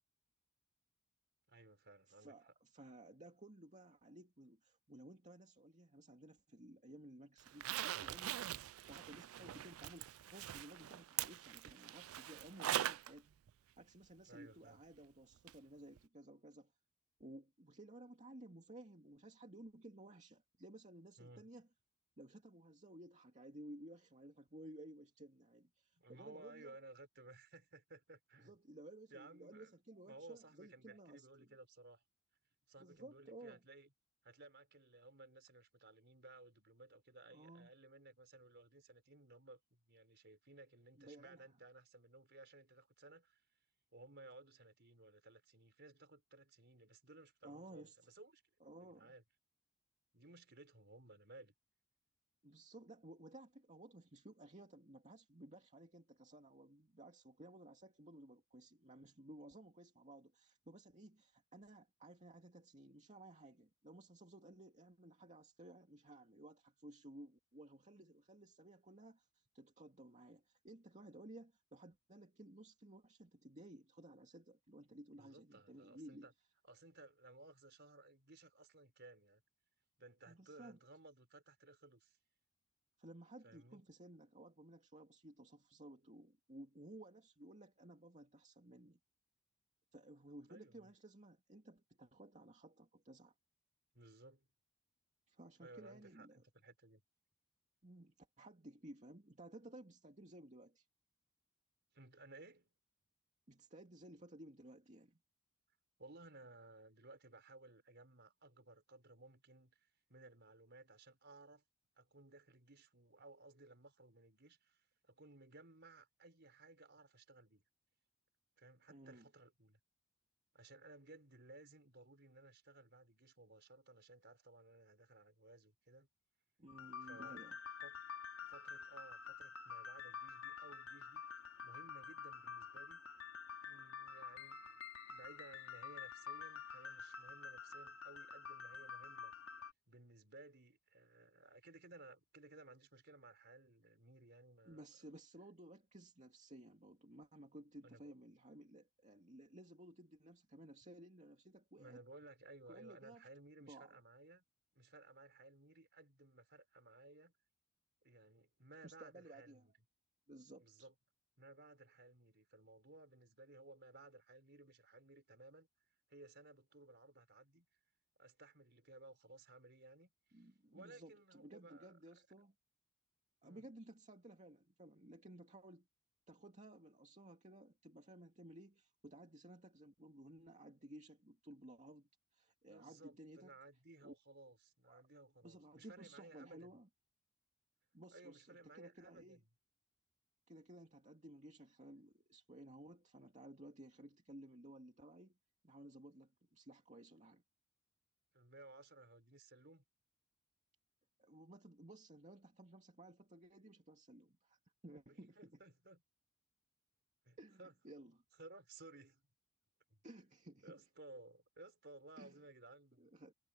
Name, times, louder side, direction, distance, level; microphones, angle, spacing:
voice 1, 1.5-2.5 9.4-9.6 14.3-14.8 21.2-21.5 26.0-28.5 29.1-29.7 30.1-32.0 32.7-33.9 34.2-43.4 43.9-48.4 48.9-49.2 50.1-51.5 75.2-76.3 76.7-79.4 80.0-82.2 83.4-83.8 90.5-90.8 93.9-94.5 95.6-97.0 101.9-102.7 106.0-109.8 110.1-111.6 112.0-117.6 118.6-119.8 120.5-126.1 127.0-127.4 127.8-128.0 128.4-131.2 131.6-133.0 133.6-134.8 135.1-139.3 139.9-144.8 147.8-148.1 151.8-154.4 154.7-157.3 158.0-159.7 160.6-160.9 161.4-165.7 166.1-167.7 168.2-170.5 170.7-171.9 173.4-173.6 182.7-186.8 188.1-189.5 198.3-199.8 205.1-206.0 207.3-207.7 208.0-208.1 208.4-209.2 209.9-210.0 210.6-213.1, right 2 dB, 55° right, 5.4 m, -59 dB
voice 2, 2.1-13.3 13.8-16.7 17.2-21.7 22.2-26.7 28.4-31.5 32.8-33.6 37.3-37.7 40.9-41.5 47.4-48.0 48.6-49.1 52.4-76.3 80.3-80.8 83.0-89.0 89.9-93.3 95.3-96.4 97.8-100.9 103.5-105.2 118.9-119.3 126.6-127.6 144.6-152.0 152.7-153.2 153.6-153.9 158.8-159.7 160.3-160.9 170.3-172.5 173.4-175.9 176.3-183.5 184.0-184.1 184.9-185.0 185.4-186.9 187.9-189.4 190.5-195.4 195.6-197.4 201.2-205.6 207.4-208.2 210.0-210.8 212.2-212.4 213.0-213.3, right 1 dB, 35° right, 2.4 m, -57 dB
Zipper (clothing), 7.5-13.1 13.5-13.6 15.5-15.6 16.0-16.1, right 12 dB, 80° right, 0.3 m, -42 dB
sound 1, 126.7-139.7, left 6 dB, 90° left, 5.8 m, -49 dB
head